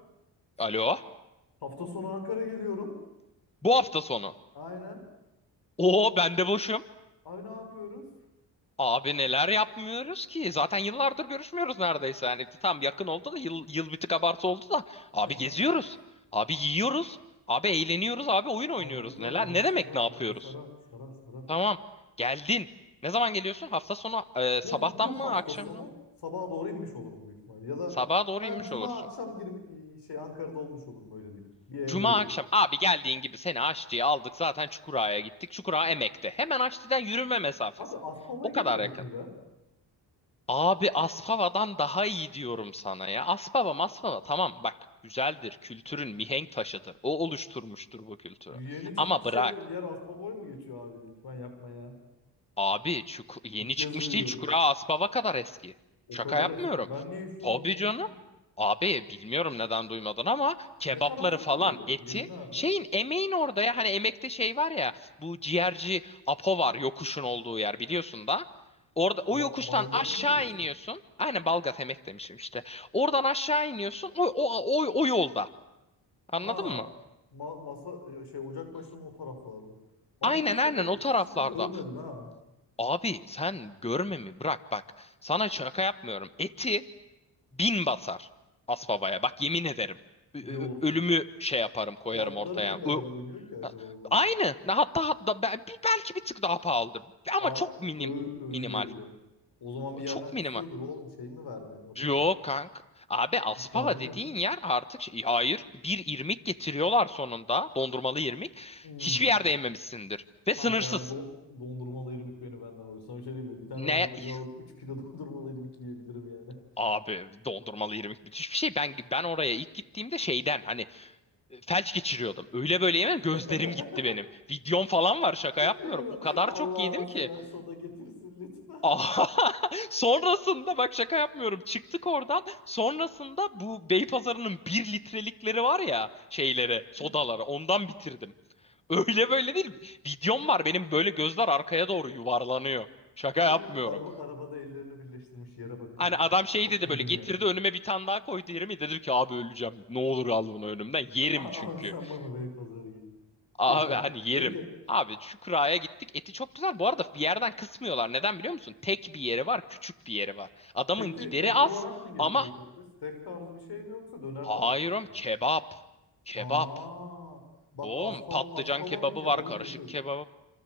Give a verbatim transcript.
Alo. Hafta sonu Ankara geliyorum. Bu hafta sonu. Aynen. Oo, ben de boşum. Abi ne yapıyoruz? Abi neler yapmıyoruz ki? Zaten yıllardır görüşmüyoruz neredeyse. Yani tam yakın oldu da yıl, yıl bir tık abartı oldu da. Abi geziyoruz. Abi yiyoruz. Abi eğleniyoruz. Abi oyun oynuyoruz. Neler? Ne demek ne yapıyoruz? Sarar, sarar, sarar. Tamam. Geldin. Ne zaman geliyorsun? Hafta sonu e, sabahtan mı akşam mı? Sabaha doğru inmiş olurum büyük ihtimalle. Ya da Sabaha doğru yani inmiş cuma olursun. akşam girip şey Ankara'da olmuş olurum öyle diyeyim. Bir Cuma evde akşam. Abi geldiğin gibi seni Aşçı'ya aldık. Zaten Çukurağa'ya gittik. Çukurağa Emek'te. Hemen Aşçı'dan yürüme mesafesi. Abi Aspav'a O kadar yakın. gitmeyelim ya. Abi Aspava'dan daha iyi diyorum sana ya. Aspava Maspava tamam bak güzeldir. Kültürün mihenk taşıdır. O oluşturmuştur bu kültürü. Yeni Ama çıkmış bırak. yer, yer Aspava'ya mı geçiyor abi? Lütfen yapma ya. Abi çuku- yeni çıkmış Gözünü değil yiyeyim. Çukura Aspava kadar eski. O Şaka kadar eski. yapmıyorum. Ben niye hiç Tabii duymadım? canım. Abi bilmiyorum neden duymadın ama Ne kebapları kadar falan sürdü? eti Günde abi. şeyin emeğin orada ya hani emekte şey var ya bu ciğerci Apo var yokuşun olduğu yer biliyorsun da. Orada o Ba- yokuştan Balgat mı aşağı diyorsun? iniyorsun. Aynen Balgat Emek demişim işte. Oradan aşağı iniyorsun o, o, o, o yolda. Anladın mı? Ha. Ma masa şey Ocakbaşı'nın o taraflarda. Bak Aynen işte aynen o sen taraflarda. görmedin ha. Abi sen görme mi? Bırak bak. Sana şaka yapmıyorum. Eti bin basar Aspava'ya. Bak yemin ederim. Ö- ö- Yok. Ölümü şey yaparım koyarım Fiyatları ortaya. ne Ö- kadar öyle ki acaba? Aynı. Hatta hatta be- belki bir tık daha pahalıdır. Ama Aa, çok minim ö- öyle minimal. mi? O zaman bir Çok yerden minimal. şey mi oğlum şey mi verdi yoksa? Yok kank. Abi Aspava dediğin yer artık şey- hayır bir irmik getiriyorlar sonunda. Dondurmalı irmik. Hiçbir yerde Hmm. yememişsindir. Ve Abi ben sınırsız. do dondurmalı irmik beni benden alıyor. Sana bir şey diyeyim mi? Bir tane Ne? dondurma üç kilo dondurmalı irmik yiyebilirim yani. Abi dondurmalı irmik müthiş bir şey. Ben ben oraya ilk gittiğimde şeyden hani felç geçiriyordum. Öyle böyle yemem gözlerim gitti benim. Videom falan var şaka yapmıyorum. O kadar çok yedim Allah'ım ki. bana soda getirsin lütfen. Sonrasında bak şaka yapmıyorum. Çıktık oradan. Sonrasında bu Beypazarı'nın bir litrelikleri var ya şeyleri, sodaları ondan bitirdim. Öyle böyle değil. Videom var benim böyle gözler arkaya doğru yuvarlanıyor. Şaka yapmıyorum. Araba, arabada ellerini birleştirmiş yere Hani bakıyor. adam şey dedi böyle getirdi önüme bir tane daha koydu yerime dedim ki abi öleceğim. Ne olur al bunu önümden. Yerim çünkü. Akşam bana Beypazarı gibi. Abi Neyse. hani yerim. Peki. Abi Çukurağa'ya gittik. Eti çok güzel. Bu arada bir yerden kısmıyorlar. Neden biliyor musun? Tek bir yeri var, küçük bir yeri var. Adamın Peki gideri şey az olarak mı ama getiriyorduk biz? Tek tarzı bir şey mi yoksa döner tarzı hayır mı? oğlum kebap. Kebap. Aa, bak Oğlum Aspava patlıcan Aspava'nın kebabı var, yanında karışık yedim. kebabı.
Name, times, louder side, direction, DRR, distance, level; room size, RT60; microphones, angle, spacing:
voice 1, 0.6-1.0 3.6-4.3 5.8-6.8 8.8-16.0 16.3-17.2 17.5-20.5 21.5-21.8 22.2-22.7 23.0-25.4 28.0-28.9 31.9-37.7 38.5-38.9 40.5-44.7 45.0-48.6 49.0-49.5 52.6-55.7 56.1-56.9 57.4-58.1 58.6-62.3 62.5-68.5 69.0-75.5 76.3-76.9 80.2-81.7 82.8-86.8 87.6-88.3 88.7-90.0 90.3-93.0 93.6-93.7 94.1-96.9 97.2-98.1 98.5-98.9 100.1-100.6 102.0-102.7 103.1-110.2 110.5-111.0 113.7-114.4 116.8-119.7 119.9-121.1 121.5-124.2 124.5-127.3 128.8-138.3 138.9-142.9 143.2-143.9 146.0-151.9 153.6-154.5 154.9-155.9 156.3-161.7 162.2-162.5 164.4-165.7 166.3-166.7 167.8-170.2, left 2 dB, 15° left, 14 dB, 1.4 m, -29 dB
voice 2, 1.6-2.9 4.5-5.0 7.2-8.0 15.3-15.5 18.8-21.4 24.6-25.9 26.2-28.0 28.4-32.2 37.8-39.3 48.5-49.0 49.3-51.9 53.6-54.5 56.1-58.2 60.9-62.7 69.3-70.5 76.4-76.8 77.3-79.7 80.2-82.3 90.4-91.0 92.1-94.1 97.4-97.7 97.9-99.1 99.6-102.2 103.7-104.2 108.8-109.4 110.6-116.6 123.3-124.1 125.6-128.8 142.1-142.2 143.5-146.1 146.8-147.3 151.1-153.0 153.6-154.0 154.3-154.7 161.0-162.5 163.0-164.7 166.4-167.4 167.7-169.9, left 4 dB, 65° left, 7 dB, 6.4 m, -38 dB
27.5 x 26.5 x 8.1 m, 0.93 s
cardioid pair, 85°, 42 cm